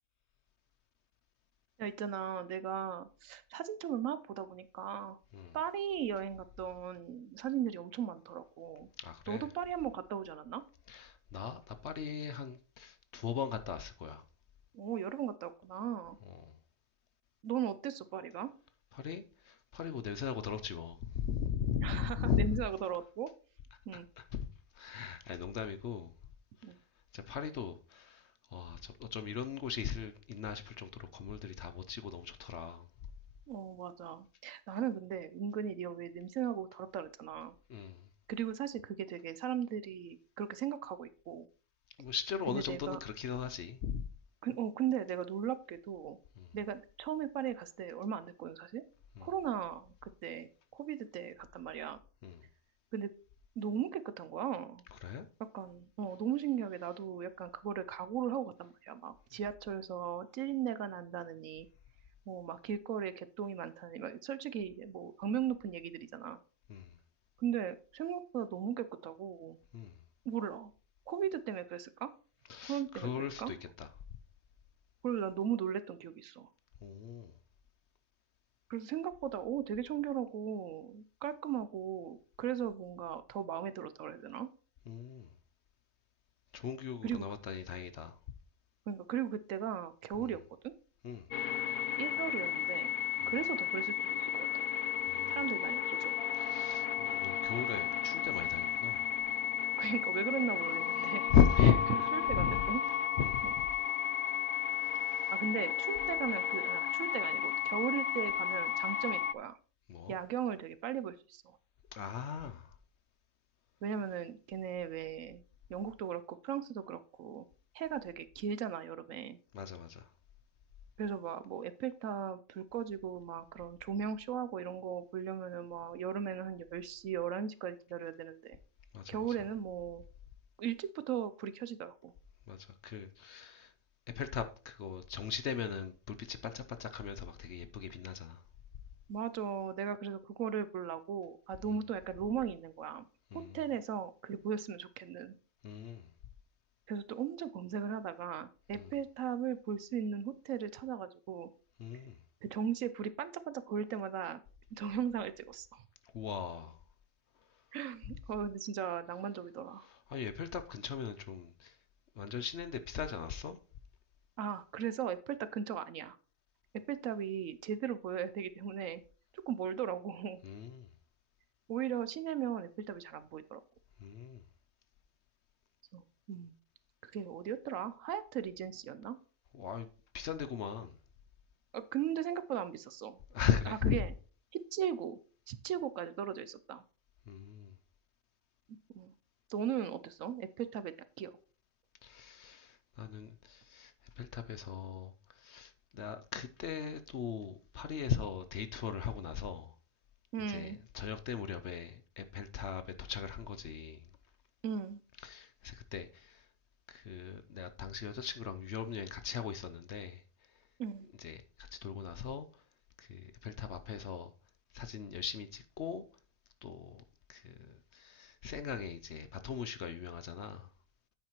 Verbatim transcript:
야, 있잖아. 내가 사진첩을 막 보다 보니까 음. 파리 여행 갔던 사진들이 엄청 많더라고. 아, 그래? 너도 파리 한번 갔다 오지 않았나? 나? 나 파리 한 두어 번 갔다 왔을 거야. 오, 여러 번 갔다 왔구나. 어. 넌 어땠어, 파리가? 파리? 파리 뭐 냄새나고 더럽지 뭐. 냄새나고 더러웠고? 응, 아니, 농담이고. 응. 진짜 파리도, 와, 저- 어쩜 이런 곳이 있을, 있나 싶을 정도로 건물들이 다 멋지고 너무 좋더라. 어, 맞아. 나는 근데 은근히 네가 왜 냄새나고 더럽다 그랬잖아. 음. 그리고 사실 그게 되게 사람들이 그렇게 생각하고 있고. 뭐 실제로 어느 근데 정도는 내가, 그렇기는 하지. 그, 어, 근데 내가 놀랍게도 음. 내가 처음에 파리에 갔을 때 얼마 안 됐거든, 사실. 음. 코로나 그때, 코비드 때 갔단 말이야. 음. 근데 너무 깨끗한 거야. 그래? 약간, 어, 너무 신기하게 나도 약간 그거를 각오를 하고 갔단 말이야. 막 지하철에서 찌린내가 난다느니, 뭐 막 길거리에 개똥이 많다느니, 막 솔직히 뭐 악명 높은 얘기들이잖아. 음. 근데 생각보다 너무 깨끗하고, 음. 몰라. 코비드 때문에 그랬을까? 코로나 때문에 그럴 그랬을까? 수도 있겠다. 그래서 난 너무 놀랬던 기억이 있어. 오. 그래서 생각보다, 오, 되게 청결하고, 깔끔하고, 그래서 뭔가 더 마음에 들었다 그래야 되나? 음. 좋은 교육으로 그리고, 남았다니 다행이다. 그러니까, 그리고 그때가 음. 겨울이었거든? 음. 일월이었는데 그래서 더 그랬을 수도 있을 것 같아. 사람들이 많이 없어서. 너 겨울에 추울 때 많이 다녔구나. 그러니까 왜 그랬나 모르겠는데 좀 추울 때 갔는데. 응. 아 근데 추울 때 가면 그 아, 추울 때가 아니고 겨울일 때 가면 장점이 그거야. 뭐? 야경을 되게 빨리 볼 수 있어. 아. 왜냐면은 걔네 왜 영국도 그렇고 프랑스도 그렇고 해가 되게 길잖아 여름에. 맞아, 맞아. 그래서 막 뭐 에펠탑 불 꺼지고 막 그런 조명 쇼하고 이런 거 보려면은 막 여름에는 한 열 시, 열한 시까지 기다려야 되는데 맞아, 맞아. 겨울에는 뭐 일찍부터 불이 켜지더라고. 맞아. 그 에펠탑 그거 정시되면은 불빛이 반짝반짝하면서 막 되게 예쁘게 빛나잖아. 맞아. 내가 그래서 그거를 보려고 아 음. 너무 또 약간 로망이 있는 거야. 음. 호텔에서 그게 보였으면 좋겠는. 음. 그래서 또 엄청 검색을 하다가 음. 에펠탑을 볼 수 있는 호텔을 찾아가지고 음. 그 정시에 불이 반짝반짝 보일 때마다 동영상을 찍었어. 우와. 어 근데 진짜 낭만적이더라. 아니, 에펠탑 근처면 좀 완전 시내인데 비싸지 않았어? 아 그래서 에펠탑 근처가 아니야. 에펠탑이 제대로 보여야 되기 때문에 조금 멀더라고. 음. 오히려 시내면 에펠탑이 잘 안 보이더라고. 음. 그래서, 음, 그게 어디였더라? 하얏트 리젠시였나? 와, 비싼 데구만. 아, 근데 생각보다 안 비쌌어. 아, 그래? 아, 그게 십칠 구, 십칠 구까지 떨어져 있었다. 음. 음. 너는 어땠어? 에펠탑의 딱 기억. 나는 에펠탑에서 나 그때도 파리에서 데이 투어를 하고 나서 이제 응, 저녁 때 무렵에 에펠탑에 도착을 한 거지. 응, 그래서 그때 그 내가 당시 여자친구랑 유럽 여행 같이 하고 있었는데 응, 이제 같이 돌고 나서 그 에펠탑 앞에서 사진 열심히 찍고 또 그 생강에 이제 바토무슈가 유명하잖아.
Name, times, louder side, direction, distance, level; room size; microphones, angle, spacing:
voice 1, 1.8-5.2 5.5-8.9 9.3-10.6 14.7-16.2 17.4-18.5 21.8-23.3 23.9-24.1 26.6-26.8 33.5-37.5 38.3-41.5 42.5-43.0 44.4-46.2 46.5-48.8 49.2-52.0 52.9-53.1 53.6-54.8 55.5-61.7 62.3-66.4 67.4-69.6 70.3-70.7 71.1-72.1 72.7-73.1 73.4-73.5 75.0-76.5 78.7-84.5 87.0-87.2 88.9-90.7 92.0-92.9 93.3-94.7 95.3-96.2 99.8-101.3 102.1-102.8 103.4-103.5 105.3-109.6 110.1-111.6 113.8-115.4 115.7-117.5 117.7-119.4 121.0-128.6 129.1-130.0 130.6-132.1 139.1-143.1 143.3-145.3 146.9-151.5 152.4-154.4 154.7-155.8 157.7-159.8 164.4-166.2 166.9-169.0 169.5-170.4 171.7-173.6 175.9-176.5 177.0-179.2 181.7-183.2 183.9-184.1 184.5-185.2 185.5-186.8 188.9-189.1 189.5-191.3 200.3-200.8 204.6-205.0 210.8-211.1, right 9 dB, 70° right, 1.0 m, -38 dB
voice 2, 9.0-9.4 10.9-14.2 16.2-16.6 18.9-22.6 24.2-24.5 24.8-26.1 27.1-32.9 37.7-38.0 42.0-44.0 46.4-46.5 49.2-49.3 52.2-52.4 54.9-55.3 66.7-67.0 69.7-69.9 72.5-73.9 76.8-77.3 84.9-85.3 86.5-88.1 90.2-90.3 91.0-91.3 93.2-93.3 95.1-95.4 96.3-99.0 101.3-101.8 102.3-102.7 103.2-103.7 105.0-105.3 109.9-110.2 111.9-112.7 119.5-120.1 128.9-129.3 132.5-133.7 134.2-138.4 141.7-141.8 143.3-143.6 145.6-146.1 148.8-148.9 151.8-152.2 156.1-156.8 159.8-161.8 162.2-163.6 170.4-170.9 174.0-174.4 179.5-179.9 180.1-181.0 183.3-184.0 187.3-187.7 192.0-199.7 200.5-204.0 205.2-206.4 206.9-210.2 211.2-212.5 213.0-214.3 214.7-216.0 216.6-217.0 217.3-220.7, left 8 dB, 60° left, 0.8 m, -37 dB
sound 1, 91.3-109.3, left 11 dB, 85° left, 1.0 m, -33 dB
9.1 x 8.9 x 3.0 m
omnidirectional pair, 1.4 m